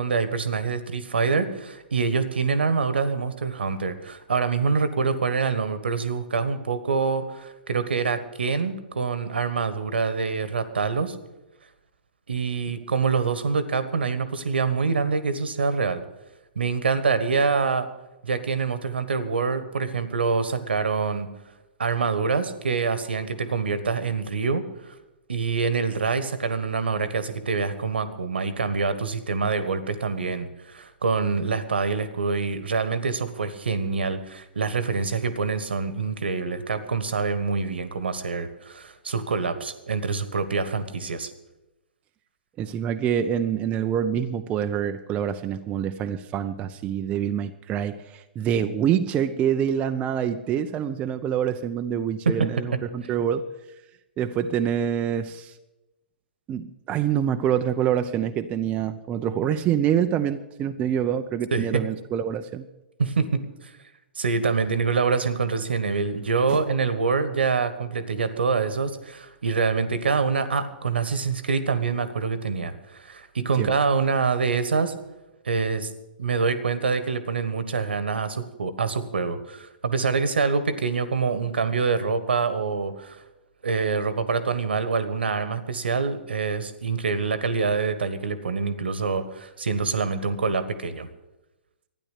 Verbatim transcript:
donde hay personajes de Street Fighter y ellos tienen armaduras de Monster Hunter. Ahora mismo no recuerdo cuál era el nombre, pero si buscas un poco, creo que era Ken con armadura de Ratalos. Y como los dos son de Capcom, hay una posibilidad muy grande de que eso sea real. Me encantaría, ya que en el Monster Hunter World, por ejemplo, sacaron armaduras que hacían que te conviertas en Ryu. Y en el Rise sacaron una armadura que hace que te veas como Akuma y cambió a tu sistema de golpes también con la espada y el escudo. Y realmente eso fue genial. Las referencias que ponen son increíbles. Capcom sabe muy bien cómo hacer sus collabs entre sus propias franquicias. Encima que en, en el World mismo puedes ver colaboraciones como el de Final Fantasy, Devil May Cry, The Witcher, que de la nada y te se anunció una colaboración con The Witcher en el Monster Hunter World. Después tenés... Ay, no me acuerdo otras colaboraciones que tenía con otro juego. Resident Evil también, si no estoy equivocado, creo que tenía también su Sí. colaboración. Sí, también tiene colaboración con Resident Evil. Yo en el Word ya completé ya todos esos y realmente cada una, ah, con Assassin's Creed también me acuerdo que tenía. Y con Cierto. cada una de esas es- me doy cuenta de que le ponen muchas ganas a su, ju- a su juego. A pesar de que sea algo pequeño como un cambio de ropa o eh, ropa para tu animal o alguna arma especial, es increíble la calidad de detalle que le ponen incluso siendo solamente un collab pequeño.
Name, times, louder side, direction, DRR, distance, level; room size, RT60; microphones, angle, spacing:
voice 1, 0.0-11.2 12.3-16.0 16.5-17.9 18.2-21.3 21.8-24.9 25.3-41.3 52.2-52.8 61.5-61.8 63.0-63.4 64.2-74.9 75.4-75.9 76.2-83.2 83.6-91.1, right 5 dB, 75° right, 13 dB, 1.4 m, -25 dB
voice 2, 42.6-53.4 54.2-55.6 56.5-62.7 66.5-66.6 73.6-73.7, right 9 dB, 25° right, 6 dB, 0.7 m, -26 dB
12.5 x 10.5 x 8.4 m, 1.0 s
figure-of-eight pair, 120°, 6 cm